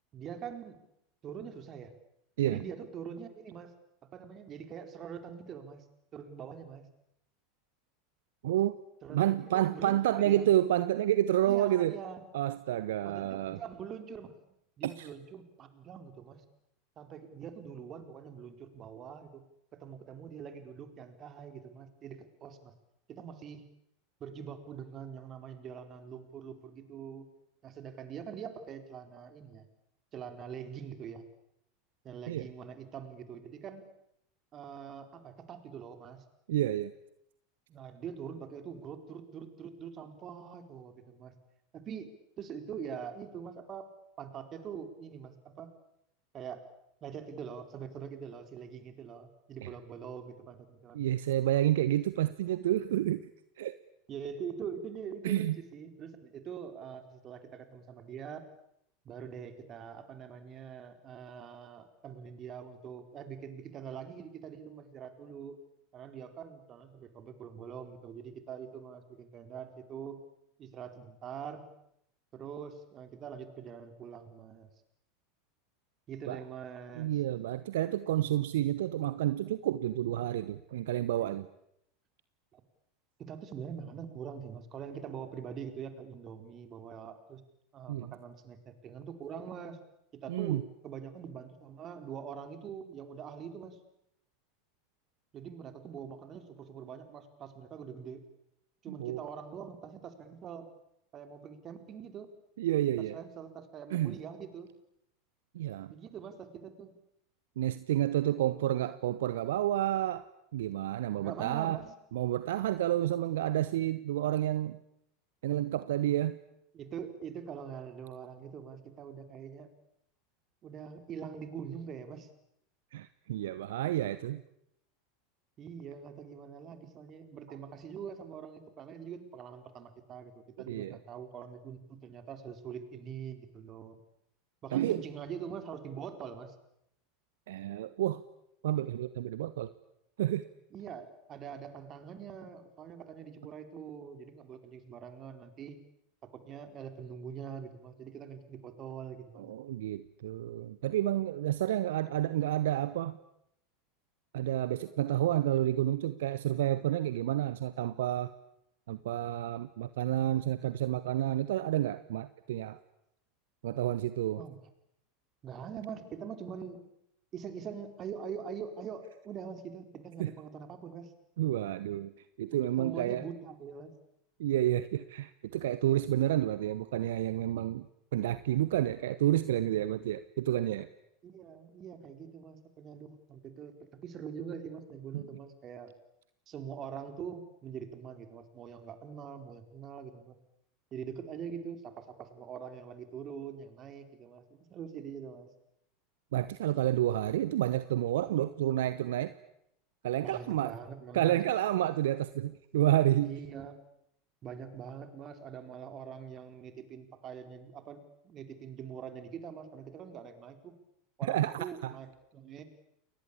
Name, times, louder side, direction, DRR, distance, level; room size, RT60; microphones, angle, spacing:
voice 1, 0.1-0.8 1.2-1.9 2.4-3.7 4.1-5.8 6.1-6.9 9.0-10.5 11.4-12.3 13.0-14.3 14.8-16.5 17.0-19.4 19.7-22.7 23.1-23.7 24.2-27.3 27.6-29.7 30.1-31.3 32.0-33.9 34.5-36.2 37.7-41.3 41.7-42.1 42.4-43.9 44.2-45.7 46.3-46.6 47.0-51.0 54.1-58.4 59.0-65.6 65.9-70.2 70.6-71.7 72.3-74.7 76.1-77.1 82.5-82.6 83.2-87.4 87.7-89.8 90.1-93.8 95.3-98.2 98.8-100.7 101.1-102.4 103.0-104.7 105.9-107.0 108.3-108.8 111.2-112.0 116.7-119.7 120.6-122.3 125.6-134.0 134.6-136.5 140.7-145.8 146.3-149.5 164.4-164.6 165.4-166.8 167.3-171.1 172.4-174.0 181.2-185.9 186.5-190.4 190.9-195.5 200.2-201.4 203.2-203.8 204.4-210.7 211.2-212.7, right 7 dB, 35° right, 8 dB, 4.5 m, -44 dB
voice 2, 8.4-8.8 9.1-12.0 12.3-13.6 14.8-15.1 32.3-32.5 36.5-36.9 49.6-49.7 50.9-53.3 53.6-53.8 55.2-55.6 76.3-76.4 77.0-81.5 87.9-88.1 90.3-90.6 98.9-99.2 102.6-103.2 103.9-104.2 105.5-105.9 107.6-110.2 110.5-111.8 112.1-114.8 115.4-116.4 122.9-124.4 130.7-131.0 134.7-135.0 137.5-138.2 138.6-139.7 140.2-140.4 149.4-153.2 154.3-158.3 158.9-162.8 163.6-164.4 170.2-170.3 171.4-172.1 172.4-173.2 174.4-177.9 178.1-180.9 185.1-185.2 196.3-199.3 200.0-200.8 201.1-203.3 211.2-211.9, right 13 dB, 65° right, 14 dB, 1.0 m, -30 dB
30.0 x 21.5 x 8.7 m, 0.77 s
figure-of-eight pair, 80°, 0 cm